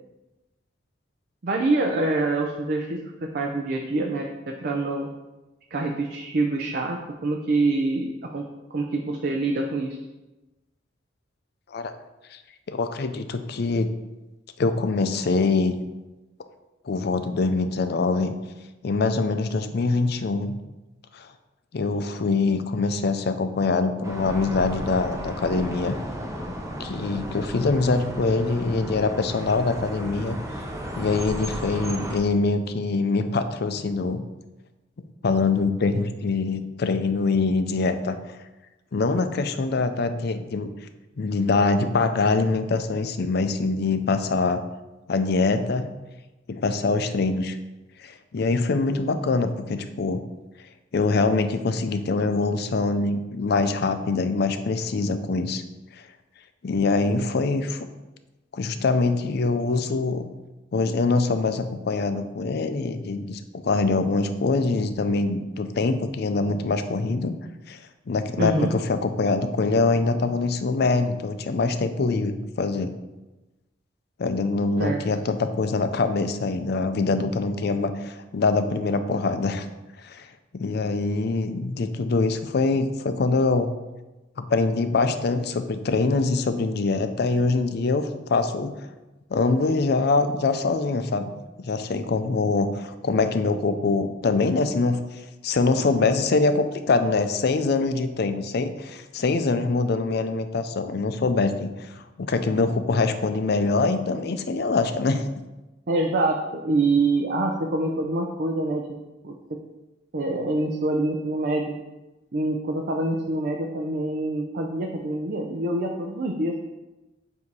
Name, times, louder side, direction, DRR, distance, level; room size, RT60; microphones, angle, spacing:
voice 1, 1.4-5.1 5.7-8.5 8.7-10.0 68.4-68.7 74.8-75.0 105.9-108.8 109.2-109.6 110.1-111.7 112.3-116.6, right 2 dB, 50° right, 2 dB, 0.5 m, -25 dB
voice 2, 12.7-13.9 14.6-15.8 16.8-18.3 18.8-20.6 21.1-21.3 21.7-26.0 26.8-30.4 31.0-34.2 35.2-38.2 38.9-40.7 41.2-44.6 45.1-45.9 46.5-47.6 48.0-50.2 50.9-55.6 56.6-57.9 58.5-60.2 60.7-67.3 67.7-67.8 68.1-72.9 74.2-79.7 80.0-80.3 80.5-83.7 84.4-88.9 89.3-91.3 91.6-95.0 95.4-105.3, left 3 dB, 55° left, 9 dB, 0.4 m, -24 dB
sound 1, 24.0-32.2, equal, 15° right, 0.7 m, -34 dB
7.2 x 2.8 x 4.6 m, 1.1 s
head